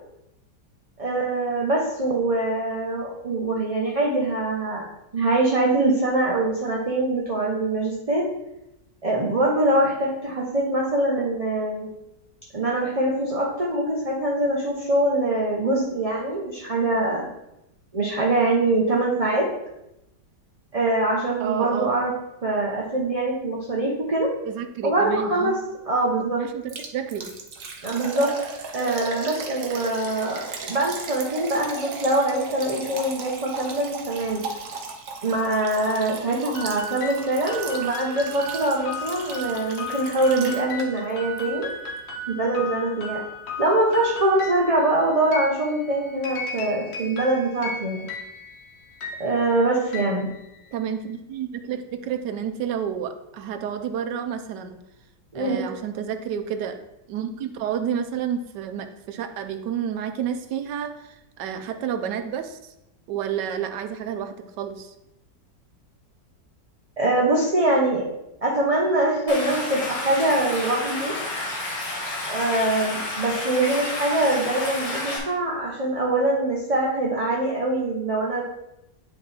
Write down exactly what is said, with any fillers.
آه بس و- ويعني عادي ه- هعيش عادي السنة أو سنتين بتوع الماجستير. آه، برضه لو احتجت حسيت مثلا ان ان انا محتاجة فلوس اكتر، ممكن ساعتها انزل اشوف شغل جزء، يعني مش حاجة مش حاجة يعني ثماني ساعات، آه، عشان اه برضه اه اعرف آه، اسد يعني في المصاريف وكده. تذاكري وبعد ما كمان اه. اخلص اه بالظبط. عشان انت بتذاكري. آه، بالظبط. آه، بس و- بعد السنتين بقى هشوف لو عرفت الاقي شغل هناك واكمل تمام، ما ساعتها هكمل فعلا. وبعد فترة مثلا ممكن احاول اجيب اهلي معايا تاني في البلد اللي انا فيها. لو ما ينفعش خلاص هرجع بقى وادور على شغل تاني هنا في في البلد بتاعتي يعني. أه بس يعني. طب انت مثلا جاتلك فكرة ان انت لو هتقعدي بره مثلا آه، مم. عشان تذاكري وكده، ممكن تقعدي مثلا في م- في شقة بيكون معاكي ناس فيها، آه، حتى لو بنات بس، ولا لا عايزة حاجة لوحدك خالص؟ أه بصي يعني اتمنى انها تبقى حاجة لوحدي. أه بس هي دي مش حاجة دايما بتنفع، عشان اولا السعر هيبقى عالي قوي لو انا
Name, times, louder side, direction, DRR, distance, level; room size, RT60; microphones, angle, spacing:
voice 1, 1.0-4.9 5.1-8.2 9.0-11.9 12.5-17.2 17.9-19.5 20.7-22.1 22.4-24.3 24.8-25.6 25.9-26.4 27.8-28.3 28.7-34.4 35.2-41.7 42.3-43.2 43.6-48.1 49.2-50.3 55.3-55.6 67.0-68.1 68.4-71.1 72.3-78.4, right 2 dB, 30° right, -4 dB, 0.7 m, -23 dB
voice 2, 21.4-21.9 24.4-25.6 26.4-27.3 50.7-54.8 55.3-56.8 57.1-62.7 63.1-64.9, right 8 dB, 75° right, 7 dB, 1.3 m, -30 dB
Liquid, 26.7-41.1 41.4-41.5 42.0-42.1, right 4 dB, 55° right, 1.1 m, -36 dB
sound 1, 36.5-51.0, left 2 dB, 60° left, 1.6 m, -36 dB
Stream, 69.3-75.2, left 2 dB, 85° left, 2.5 m, -30 dB
9.7 x 3.3 x 4.2 m, 0.87 s
omnidirectional pair, 1.9 m